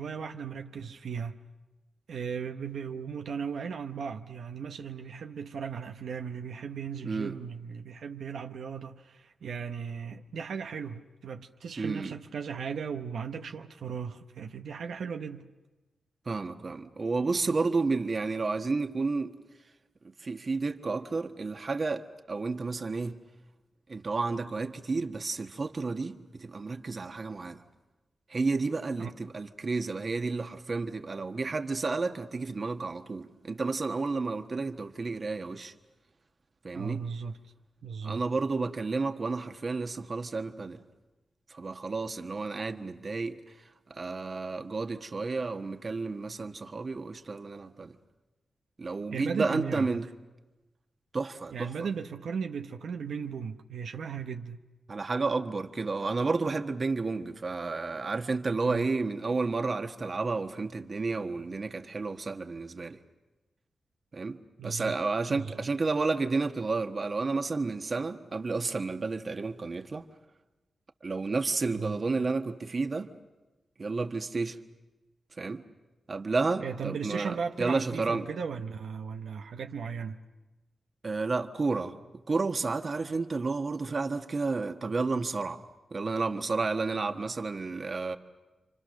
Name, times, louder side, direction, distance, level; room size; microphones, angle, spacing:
voice 1, 0.0-1.4 2.1-15.5 29.0-29.1 36.7-37.4 37.8-38.2 49.1-49.9 51.5-54.6 58.6-58.9 64.6-65.0 65.3-65.7 71.7-72.0 76.6-80.2, right 6 dB, 85° right, 0.9 m, -37 dB
voice 2, 7.0-7.3 11.8-12.1 16.3-19.3 20.0-23.2 23.9-27.6 28.3-35.7 36.6-37.0 38.0-40.8 41.5-43.4 43.9-47.9 48.8-50.0 51.1-51.7 54.9-63.0 64.1-64.4 64.6-70.1 71.0-73.1 73.8-74.6 75.4-75.6 76.1-78.3 81.0-82.0 82.3-85.6 85.9-88.2, right 3 dB, 50° right, 1.5 m, -31 dB
29.5 x 25.0 x 6.6 m
cardioid pair, 55°, 0 cm